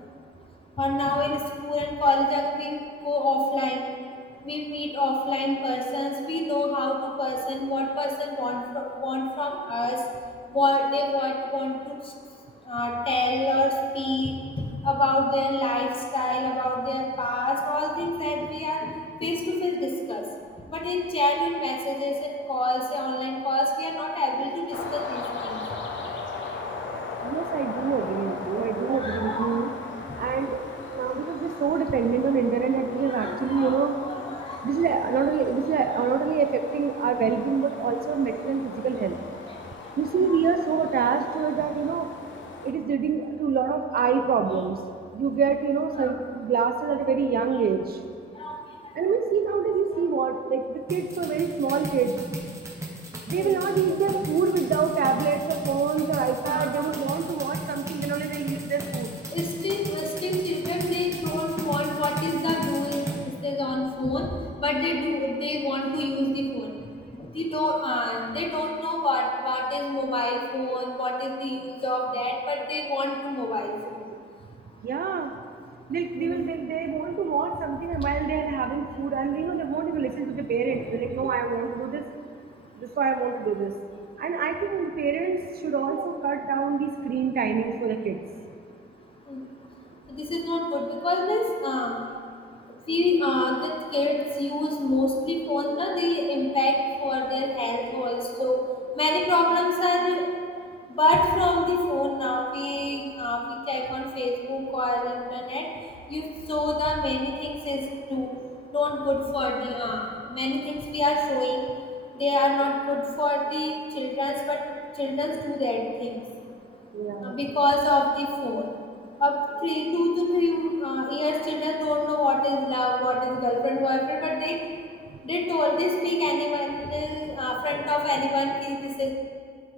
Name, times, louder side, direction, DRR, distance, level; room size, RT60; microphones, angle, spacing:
voice 1, 0.8-3.9 4.4-10.0 10.5-11.9 12.7-18.9 19.2-20.2 20.7-25.6 28.9-29.7 33.0-34.6 40.3-40.4 45.9-46.2 48.3-48.6 49.9-50.0 53.4-53.6 56.5-56.7 59.3-63.0 63.4-64.3 64.6-66.7 67.3-73.7 76.2-76.4 80.7-80.9 89.3-89.4 90.3-92.0 92.9-98.6 99.0-100.2 101.0-103.4 103.7-105.7 106.1-107.8 108.1-108.4 108.7-111.6 112.1-114.6 115.0-116.1 117.2-118.6 119.2-124.6 125.2-129.1, left 1 dB, 30° left, 1 dB, 0.9 m, -26 dB
Boleskine Power Station, 24.7-42.7, left 4 dB, 85° left, 0.7 m, -38 dB
voice 2, 27.2-29.7 30.2-34.0 34.6-39.1 40.0-42.1 42.6-44.8 45.1-48.0 49.0-52.1 53.3-59.1 70.7-70.8 74.8-75.3 75.9-82.0 82.8-83.7 84.2-88.2 116.9-117.4, right 6 dB, 55° right, 8 dB, 0.4 m, -26 dB
sound 1, 50.9-63.2, right 1 dB, 15° right, 0.8 m, -35 dB
11.5 x 5.5 x 3.2 m, 2.1 s
wide cardioid pair, 155°, 19 cm